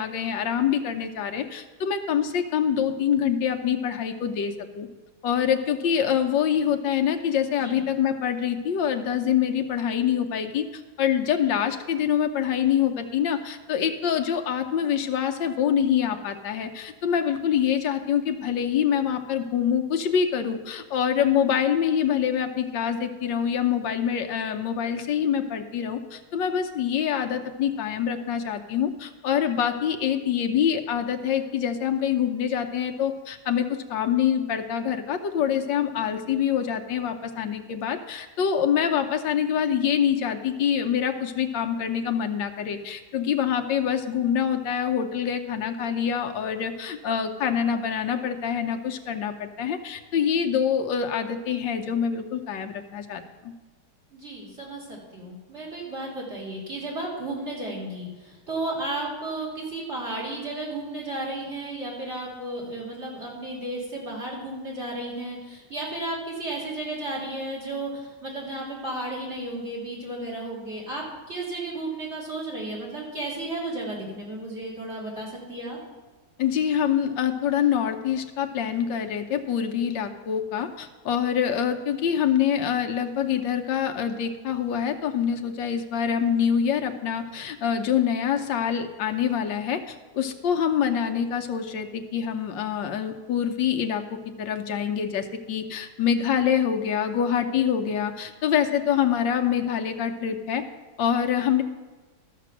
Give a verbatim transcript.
आ गए हैं, आराम भी करने जा रहे हैं, तो मैं कम से कम दो तीन घंटे अपनी पढ़ाई को दे सकूँ। और क्योंकि अ, वो ये होता है ना कि जैसे अभी तक मैं पढ़ रही थी और दस दिन मेरी पढ़ाई नहीं हो पाएगी और जब लास्ट के दिनों में पढ़ाई नहीं हो पाती ना, तो एक जो आत्मविश्वास है वो नहीं आ पाता है। तो मैं बिल्कुल ये चाहती हूँ कि भले ही मैं वहाँ पर घूमूँ, कुछ भी करूँ और मोबाइल में ही भले मैं अपनी क्लास देखती रहूँ या मोबाइल में अ, मोबाइल से ही मैं पढ़ती रहूँ, तो मैं बस ये आदत अपनी कायम रखना चाहती हूँ। और बाकी एक ये भी आदत है कि जैसे हम कहीं घूमने जाते हैं तो हमें कुछ काम नहीं पड़ता घर का, तो थोड़े से हम आलसी भी हो जाते हैं वापस आने के बाद। तो मैं वापस आने के बाद ये नहीं चाहती कि मेरा कुछ भी काम करने का मन ना करे, क्योंकि वहाँ पे बस घूमना होता है, होटल गए, खाना खा लिया और अ, खाना ना बनाना पड़ता है, ना कुछ करना पड़ता है। तो ये दो अ, आदतें हैं जो मैं बिल्कुल कायम रखना चाहती हूँ। जी, समझ सकती हूँ। मेरे को एक बात बताइए कि जब आप घूमने जाएँगी, तो आप अ, किसी पहाड़ी जगह घूमने जा रही हैं या फिर आप अ, मतलब अपने देश से बाहर घूमने जा रही हैं? या फिर आप किसी ऐसी जगह जा रही हैं जो मतलब जहाँ पे पहाड़ ही नहीं होंगे, बीच वगैरह होंगे? आप किस जगह घूमने का सोच रही हैं? मतलब कैसी है वो जगह दिखने में? मुझे थोड़ा बता सकती हैं आप? जी, हम अ, थोड़ा नॉर्थ ईस्ट का प्लान कर रहे थे, पूर्वी इलाकों का। और अ, क्योंकि हमने अ, लगभग इधर का अ, देखा हुआ है, तो हमने सोचा इस बार हम न्यू ईयर अपना अ, जो नया साल आने वाला है, उसको हम मनाने का सोच रहे थे कि हम अ अ, पूर्वी इलाकों की तरफ जाएँगे, जैसे कि मेघालय हो गया, गुवाहाटी हो गया। तो वैसे तो हमारा मेघालय का ट्रिप है और हमने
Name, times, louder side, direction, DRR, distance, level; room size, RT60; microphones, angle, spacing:
voice 1, 0.0-4.9 5.2-53.5 76.4-100.6 101.0-101.6, left 8 dB, 80° left, 5 dB, 1.4 m, -25 dB
voice 2, 54.1-75.8, right 2 dB, 35° right, -4 dB, 3.3 m, -33 dB
12.5 x 6.7 x 6.1 m, 1.3 s
omnidirectional pair, 2.0 m